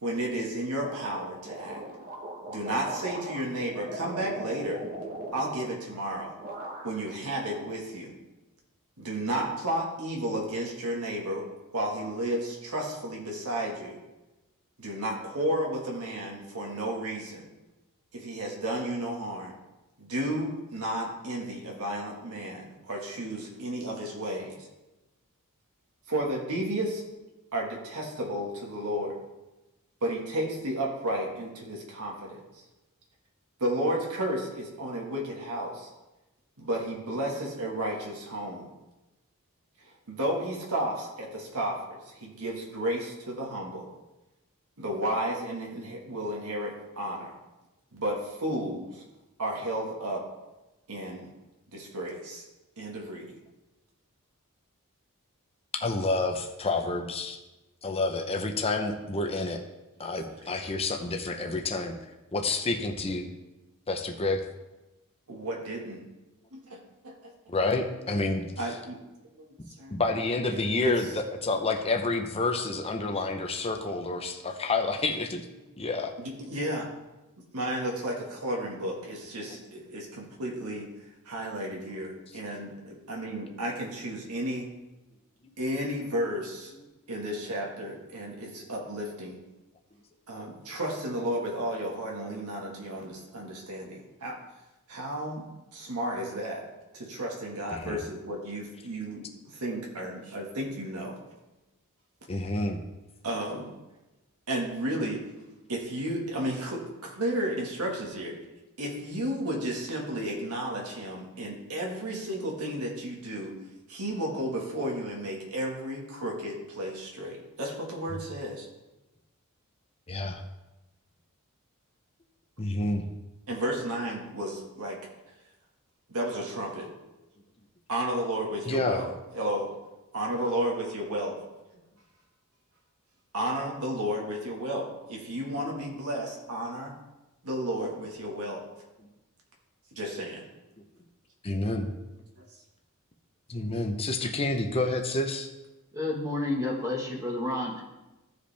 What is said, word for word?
when it is in your power to act. Do not say to your neighbor, come back later, I'll give it tomorrow, when you have it with you. Do not plot evil against your neighbor while he lives trustfully beside you. Do not quarrel with a man for no reason, if he has done you no harm. Do not envy a violent man or choose any of his ways. For the devious are detestable to the Lord, but he takes the upright into his confidence. The Lord's curse is on a wicked house, but he blesses a righteous home. Though he scoffs at the scoffers, he gives grace to the humble. The wise will inherit honor, but fools are held up in disgrace. End of reading. I love Proverbs. I love it. Every time we're in it, I, I hear something different every time. What's speaking to you, Pastor Greg? What didn't? Right? I mean, I, by the end of the year, it's like every verse is underlined or circled or, or highlighted. Yeah. Yeah. Mine looks like a coloring book. It's just, it's completely highlighted here. And I mean, I can choose any any verse in this chapter and it's uplifting. Um, trust in the Lord with all your heart and lean not unto your understanding. How, how smart is that, to trust in God versus what you you think or, or think you know? Mm-hmm. Um, and really, if you, I mean, cl- clear instructions here. If you would just simply acknowledge him in every single thing that you do, he will go before you and make every crooked place straight. That's what the word says. Yeah. Mm-hmm. And verse nine was like, that was a trumpet. Honor the Lord with your yeah. wealth. Hello. Honor the Lord with your wealth. Honor the Lord with your wealth. If you want to be blessed, honor the Lord with your wealth. Just saying. Amen. Amen. Sister Candy, go ahead, sis. Good morning. God bless you, Brother Ron.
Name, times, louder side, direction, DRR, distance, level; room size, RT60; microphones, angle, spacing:
voice 1, 0.0-1.8 2.5-4.8 5.3-6.3 6.8-8.1 9.0-11.5 11.7-14.0 14.8-17.5 18.1-19.5 20.0-24.6 26.1-27.0 27.5-29.2 30.0-32.4 33.6-35.9 36.6-38.7 40.1-43.9 44.8-47.3 47.9-49.0 49.4-50.2 50.9-51.3 51.7-52.5 52.8-53.4 65.3-66.0 66.5-66.8 67.0-67.1 68.6-69.0 69.4-69.5 69.8-69.9 70.4-71.1 76.2-76.9 77.5-80.9 81.3-84.7 85.6-86.7 87.1-89.4 90.3-94.4 94.9-95.5 95.7-96.6 96.9-99.3 99.5-101.2 103.2-103.7 104.5-105.2 105.7-108.3 108.8-113.5 113.9-118.7 123.5-125.0 126.1-126.9 127.9-129.1 129.3-129.7 130.1-131.4 133.3-136.9 137.4-138.6 140.0-140.4, right 1 dB, 90° right, -1 dB, 1.7 m, -32 dB
sound 1, 0.8-6.1 6.4-7.1 7.4-8.3, right 1 dB, 45° right, 1.2 m, -40 dB
voice 2, 55.8-57.4 57.8-59.6 60.0-61.9 62.3-63.3 63.9-64.4 67.5-68.4 69.9-75.4 75.8-76.1 79.5-79.6 97.7-98.0 102.3-102.8 120.1-120.4 122.6-123.0 128.7-129.1 141.4-141.9 143.5-145.5, left 2 dB, 25° left, 3 dB, 0.8 m, -29 dB
voice 3, 145.9-147.8, left 2 dB, 15° right, -2 dB, 1.5 m, -30 dB
14.5 x 5.1 x 3.4 m, 1.0 s
head